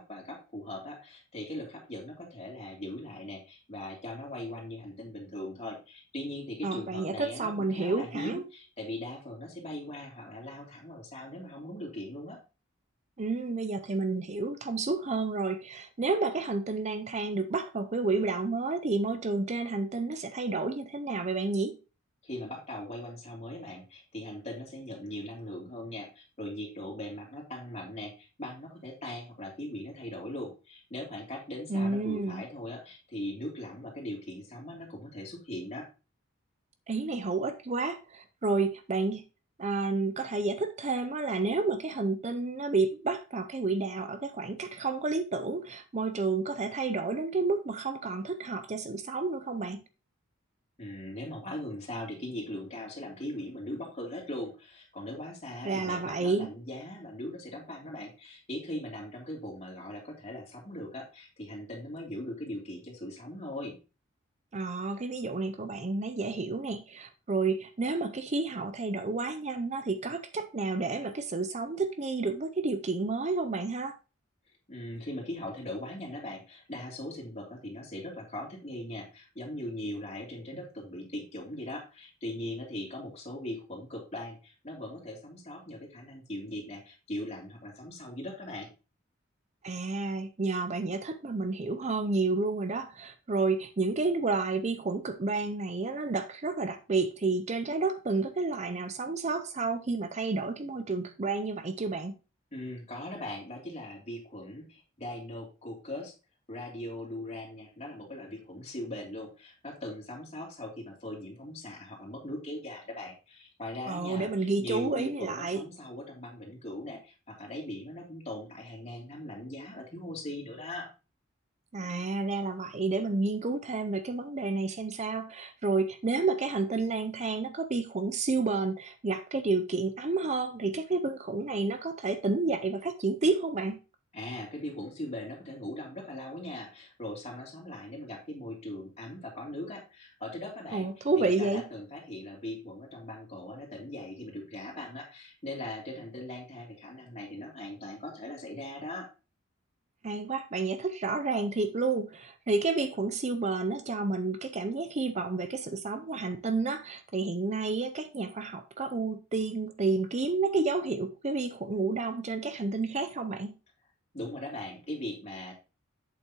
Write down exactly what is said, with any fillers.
và góc phù hợp á, thì cái lực hấp dẫn nó có thể là giữ lại nè và cho nó quay quanh như hành tinh bình thường thôi. Tuy nhiên thì cái Ờ, trường bạn hợp giải thích này á, nó xong cũng mình khá là hiểu, hiếm, hiểu. tại vì đa phần nó sẽ bay qua hoặc là lao thẳng vào sao nếu mà không đúng điều kiện luôn á. Ừm, bây giờ thì mình hiểu thông suốt hơn rồi. Nếu mà cái hành tinh lang thang được bắt vào cái quỹ đạo mới thì môi trường trên hành tinh nó sẽ thay đổi như thế nào vậy bạn nhỉ? Khi mà bắt đầu quay quanh sao mới á bạn, thì hành tinh nó sẽ nhận nhiều năng lượng hơn nha, rồi nhiệt độ bề mặt nó tăng mạnh nè, băng nó có thể tan hoặc là khí quyển nó thay đổi luôn. Nếu khoảng cách đến sao nó vừa Ừm, phải thôi á, thì nước lỏng và cái điều kiện sống á, nó cũng có thể xuất hiện đó. ý này hữu ích quá. Rồi bạn, à, có thể giải thích thêm á là nếu mà cái hành tinh nó bị bắt vào cái quỹ đạo ở cái khoảng cách không có lý tưởng, môi trường có thể thay đổi đến cái mức mà không còn thích hợp cho sự sống nữa không bạn? Ừm, nếu mà quá gần sao thì cái nhiệt lượng cao sẽ làm khí quyển và nước bốc hơi hết luôn. Còn nếu quá xa á, thì Ra là bề mặt nó vậy. lạnh giá và nước nó sẽ đóng băng đó bạn. Chỉ khi mà nằm trong cái vùng mà gọi là có thể là sống được á, thì hành tinh nó mới giữ được cái điều kiện cho sự sống thôi. Ờ, cái ví dụ này của bạn thấy dễ hiểu nè. Rồi nếu mà cái khí hậu thay đổi quá nhanh á, thì có cái cách nào để mà cái sự sống thích nghi được với cái điều kiện mới không bạn ha? Ừm, khi mà khí hậu thay đổi quá nhanh đó bạn, đa số sinh vật á, thì nó sẽ rất là khó thích nghi nha, giống như nhiều loài ở trên trái đất từng bị tuyệt chủng vậy đó. Tuy nhiên á, thì có một số vi khuẩn cực đoan, nó vẫn có thể sống sót nhờ cái khả năng chịu nhiệt nè, chịu lạnh hoặc là sống sâu dưới đất đó bạn. À, nhờ bạn giải thích mà mình hiểu hơn nhiều luôn rồi đó. Rồi những cái loài vi khuẩn cực đoan này á, nó đặc rất là đặc biệt thì trên trái đất từng có cái loài nào sống sót sau khi mà thay đổi cái môi trường cực đoan như vậy chưa bạn? Ừm, có đó bạn, đó chính là vi khuẩn Deinococcus radiodurans nha, nó là một cái loại vi khuẩn siêu bền luôn, nó từng sống sót sau khi mà phơi nhiễm phóng xạ hoặc là mất nước kéo dài đó bạn. Ngoài ra đó Ồ, để nha, mình ghi chú nhiều ý vi này khuẩn nó sống lại. sâu ở trong băng vĩnh cửu nè, hoặc là đáy biển á, nó cũng tồn tại hàng ngàn năm lạnh giá và thiếu oxy nữa đó. À, ra là vậy, để mình nghiên cứu thêm về cái vấn đề này xem sao. Rồi nếu mà cái hành tinh lang thang nó có vi khuẩn siêu bền, gặp cái điều kiện ấm hơn thì các cái vi khuẩn này nó có thể tỉnh dậy và phát triển tiếp không bạn? À, cái vi khuẩn siêu bền nó có thể ngủ đông rất là lâu á nha, rồi sau nó sống lại nếu mà gặp cái môi trường ấm và có nước á. Ở trái đất các bạn, Ồ, thú thì vị ta đã vậy. từng phát hiện là vi khuẩn ở trong băng cổ á, nó tỉnh dậy khi mà được rã băng á, nên là trên hành tinh lang thang thì khả năng này thì nó hoàn toàn có thể là xảy ra đó. Hay quá, bạn giải thích rõ ràng thiệt luôn. Thì cái vi khuẩn siêu bền nó cho mình cái cảm giác hy vọng về cái sự sống ngoài hành tinh á. Thì hiện nay á, các nhà khoa học có ưu tiên tìm kiếm mấy cái dấu hiệu của cái vi khuẩn ngủ đông trên các hành tinh khác không bạn? Đúng rồi đó bạn, cái việc mà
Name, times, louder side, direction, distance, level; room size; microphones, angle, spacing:
voice 1, 0.0-12.4 22.2-35.8 50.8-63.7 74.7-88.7 102.5-106.1 106.5-120.9 134.1-140.9 141.2-149.1 164.1-165.5, left 1 dB, 30° left, 3.0 m, -40 dB
voice 2, 6.6-8.4 13.2-21.8 31.7-32.4 36.9-39.2 39.6-49.8 55.6-56.5 64.5-73.9 89.6-102.2 113.9-115.6 121.7-133.8 140.7-141.6 150.0-163.6, right 3 dB, 35° right, 0.5 m, -30 dB
8.3 x 7.1 x 3.0 m
head